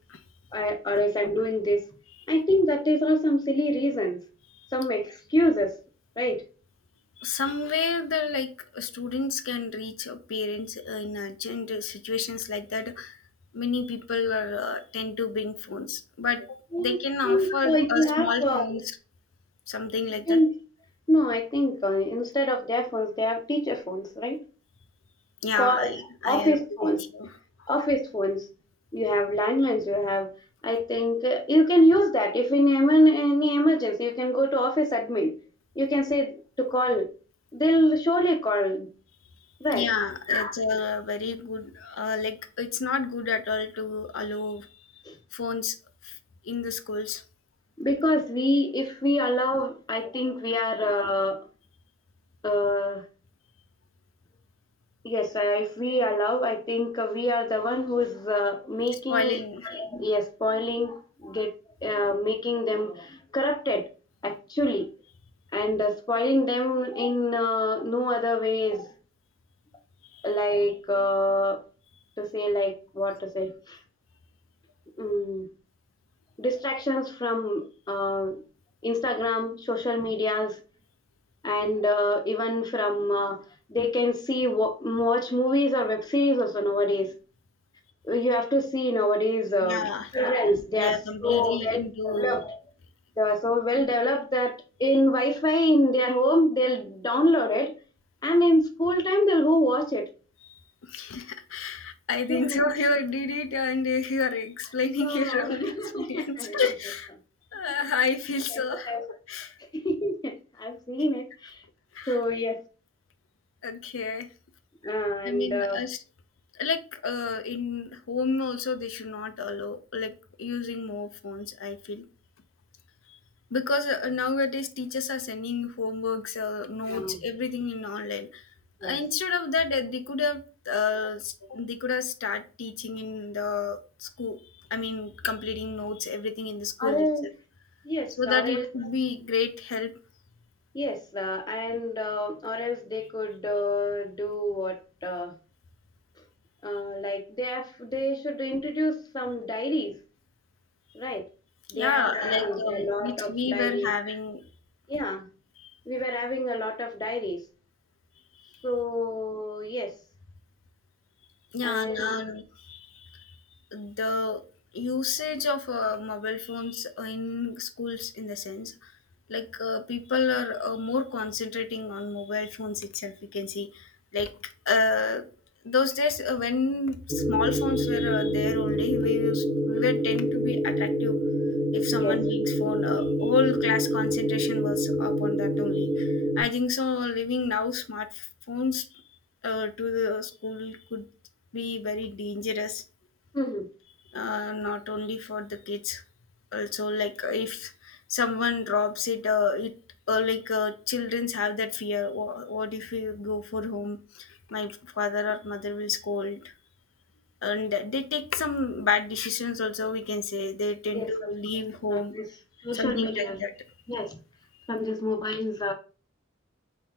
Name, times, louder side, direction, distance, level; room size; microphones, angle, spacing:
voice 1, 0.5-1.8 2.3-4.2 4.7-5.7 6.2-6.4 16.7-17.0 17.2-18.8 20.3-20.5 21.1-24.4 25.6-26.0 26.2-27.0 27.7-28.5 28.9-30.3 30.6-35.3 35.8-37.1 37.5-38.9 39.6-39.9 40.3-40.5 45.1-45.2 47.8-51.4 52.4-53.0 55.0-61.5 61.8-63.8 64.2-64.9 65.5-68.9 70.2-71.6 72.2-73.8 75.0-75.5 76.4-78.4 78.8-80.6 81.4-83.4 83.7-87.1 88.0-91.0 91.2-92.6 93.2-94.5 94.8-97.7 98.2-100.1 102.3-102.6 105.0-106.6 108.5-109.0 109.7-111.6 112.1-112.6 114.8-115.8 126.9-127.2 128.8-129.0 136.8-137.3 137.8-138.6 140.7-145.3 146.6-149.9 150.9-151.2 151.7-153.9 154.9-155.2 155.9-157.4 158.6-159.9 161.6-162.3 181.9-182.2 193.3-193.7 210.9-211.1 211.9-212.2 212.6-213.4 213.9-214.2 214.7-215.7, left 1 dB, 20° left, 0.7 m, -26 dB
voice 2, 7.2-8.5 8.7-13.2 13.5-18.8 19.7-20.4 25.4-26.6 27.1-27.3 39.7-44.7 45.3-45.8 46.0-46.2 46.4-47.2 59.1-59.6 70.1-70.3 89.6-90.1 90.8-92.4 100.9-107.1 107.5-108.9 109.3-109.5 111.9-112.2 113.6-114.3 115.2-116.0 116.5-120.1 120.4-122.1 123.5-128.4 128.8-130.4 130.7-134.4 134.7-137.3 138.2-139.9 151.7-154.4 155.6-155.7 158.4-158.5 161.5-163.3 163.7-164.4 164.7-168.9 169.3-174.3 174.7-175.3 175.6-181.2 181.7-188.8 189.4-191.0 191.5-192.8 194.1-196.0 196.5-199.7 200.1-206.5 207.4-212.2 212.8-213.5, left 5 dB, 85° left, 0.6 m, -29 dB
sound 1, 177.1-186.4, equal, 10° right, 0.9 m, -27 dB
4.4 x 3.7 x 2.8 m
head